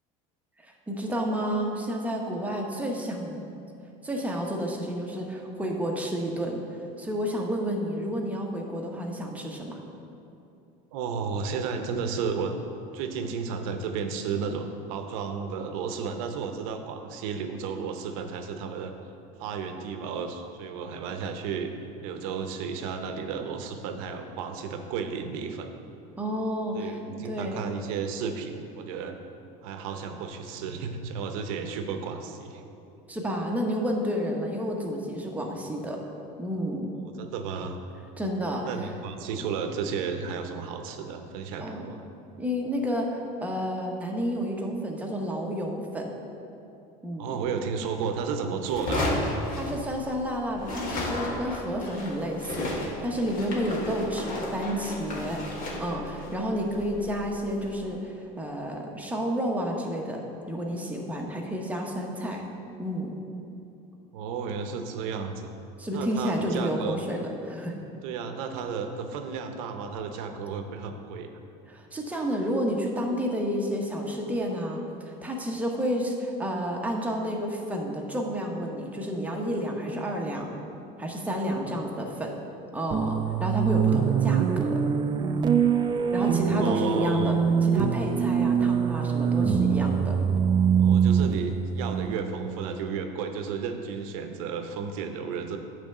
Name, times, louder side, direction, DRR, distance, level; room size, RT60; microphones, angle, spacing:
voice 1, 0.6-3.4 4.0-6.6 7.0-9.8 26.2-27.6 33.1-36.0 36.4-36.9 38.2-38.6 41.6-41.9 42.4-46.1 47.0-47.4 49.6-55.4 55.8-62.4 62.8-63.1 65.8-67.7 71.7-80.5 81.0-82.3 82.7-84.8 86.1-87.4 87.6-90.2, equal, 10° right, 0 dB, 0.9 m, -30 dB
voice 2, 10.9-12.6 12.9-18.9 19.4-21.7 22.0-25.7 26.7-29.2 29.6-32.6 37.2-37.8 38.7-42.0 47.2-49.2 64.1-65.5 65.9-67.0 68.0-71.3 86.4-87.3 90.8-95.6, right 6 dB, 85° right, 6 dB, 0.7 m, -33 dB
sound 1, 48.7-50.3 50.6-57.8, left 1 dB, 50° left, 1.7 m, -33 dB
sound 2, 82.9-92.8, right 7 dB, 25° right, 0.3 m, -24 dB
8.6 x 3.4 x 6.6 m, 2.8 s
supercardioid pair, 125°, 17 cm